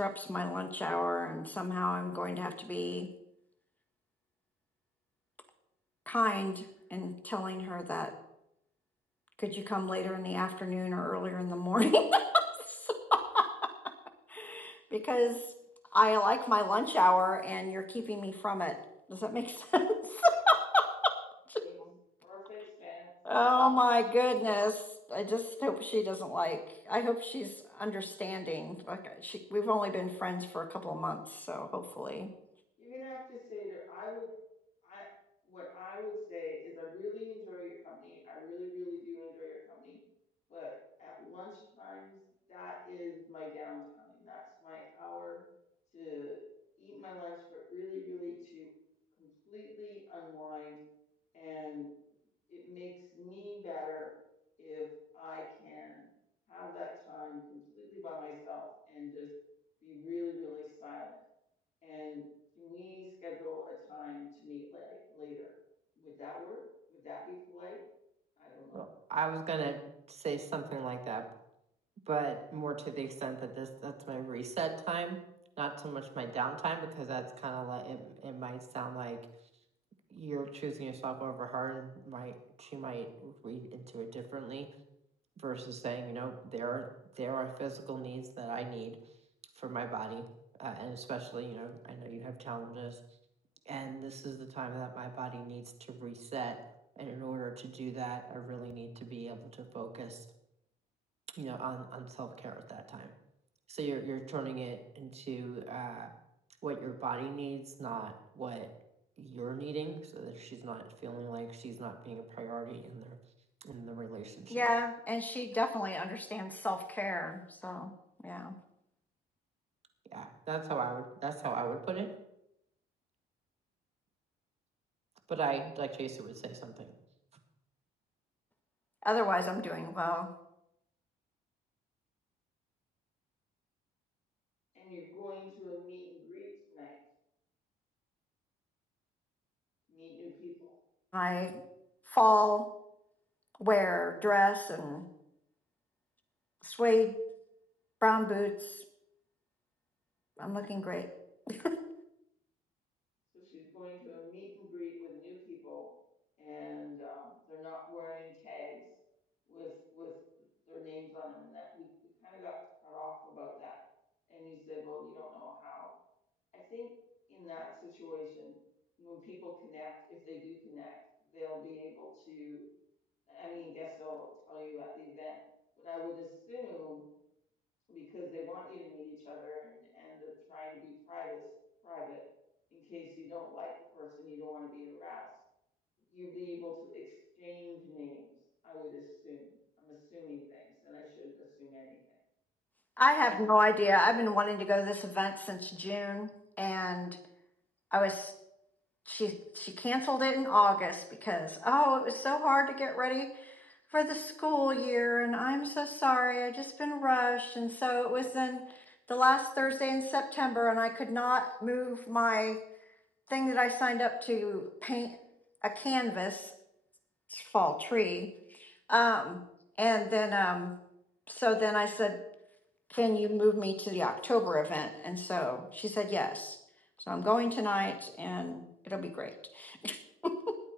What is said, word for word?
disrupts my lunch hour, and somehow I'm going to have to be kind in telling her that, could you come later in the afternoon or earlier in the morning? Because I like my lunch hour and you're keeping me from it. Does that make sense? Oh my goodness. I just hope she doesn't like, I hope she's understanding. Like she, we've only been friends for a couple of months, so hopefully. You're gonna have to say that I would, I, what I would say is I really enjoy your company. I really, really do enjoy your company. But at lunch times, that is my downtime. That's my hour to eat my lunch, but really, really to completely unwind. And it makes me better if I can have that time completely by myself and just be really, really silent. And can we schedule a time to meet like later? Would that work? Would that be polite? I don't know. Well, I was gonna say something like that, but more to the extent that this that's my reset time, not so much my downtime, because that's kind of like, it, it might sound like you're choosing yourself over her, and might she might read into it differently, versus saying, you know, there are there are physical needs that I need for my body, uh, and especially, you know, I know you have challenges, and this is the time that my body needs to reset. And in order to do that, I really need to be able to focus, you know, on, on self-care at that time. So you're you're turning it into uh, what your body needs, not what you're needing, so that she's not feeling like she's not being a priority in the in the relationship. Yeah, and she definitely understands self-care. So yeah, yeah, that's how I would that's how I would put it. But I, like Jason, would say something. Otherwise, I'm doing well. And you're going to a meet and greet tonight. Meet new people. My fall wear dress and suede brown boots. I'm looking great. So she's going to a meet and greet with new people, and um, they're not wearing tags with with their names on them, and that we, we kind of got cut off about that. And you said, well, you don't know how. I think in that situation, when people connect, if they do connect, they'll be able to, I mean, guess they'll tell you at the event, but I would assume, because they want you to meet each other, and, and they're trying to be private, private, in case you don't like the person, you don't want to be harassed, you'll be able to exchange names, I would assume. I'm assuming things, and I shouldn't assume anything. I have no idea. I've been wanting to go to this event since June, and I was, she, she canceled it in August because, oh, it was so hard to get ready for the school year, and I'm so sorry, I just been rushed. And so it was then the last Thursday in September, and I could not move my thing that I signed up to paint a canvas, fall tree. Um, and then, um, so then I said, can you move me to the October event? And so she said yes. So I'm going tonight, and it'll be great.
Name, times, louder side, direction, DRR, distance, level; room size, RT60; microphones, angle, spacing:
voice 1, 0.0-3.1 6.1-6.7 6.9-8.1 9.4-13.7 14.3-15.4 15.9-18.8 19.1-21.1 21.5-21.6 23.3-24.8 25.1-32.3 114.5-117.9 118.2-118.5 129.0-130.3 141.1-141.6 142.1-142.7 143.6-145.1 146.6-147.2 148.0-148.8 150.4-151.1 151.5-151.8 193.0-196.3 196.6-197.1 197.9-198.3 199.1-203.6 203.9-212.6 213.3-215.2 215.6-216.5 217.3-219.4 219.8-220.7 221.3-222.2 222.9-226.6 227.1-230.6, left 1 dB, 10° left, 7 dB, 1.8 m, -30 dB
voice 2, 22.2-23.1 23.3-23.9 24.2-24.5 32.8-34.3 34.8-35.1 35.4-40.0 40.5-40.7 41.0-42.2 42.5-45.4 45.9-46.4 46.8-48.7 49.2-50.8 51.3-51.9 52.5-54.1 54.6-54.9 55.1-56.1 56.5-59.3 59.8-61.2 61.8-62.2 62.6-65.5 66.0-66.6 66.9-67.8 68.4-68.8 134.7-137.0 139.9-140.7 153.3-155.9 156.4-158.9 159.5-160.1 160.4-161.9 162.2-162.6 162.8-163.8 164.3-165.9 166.5-166.9 167.3-168.5 169.0-171.0 171.3-172.6 173.3-175.4 175.8-177.0 177.9-181.5 181.8-182.2 182.7-185.3 186.1-188.3 188.6-192.2 193.2-193.3, left 4 dB, 45° left, -5 dB, 4.7 m, -46 dB
voice 3, 68.7-69.8 70.1-71.3 72.1-75.2 75.6-79.2 80.1-84.7 85.4-86.9 87.1-89.0 89.6-90.3 90.6-93.0 93.7-96.6 97.0-100.3 101.3-103.1 103.7-106.1 106.6-108.7 109.2-113.2 113.6-114.7 120.1-122.1 125.3-127.0, right 5 dB, 40° right, 7 dB, 1.9 m, -39 dB
20.0 x 8.5 x 4.7 m, 0.80 s
cardioid pair, 110°, 17 cm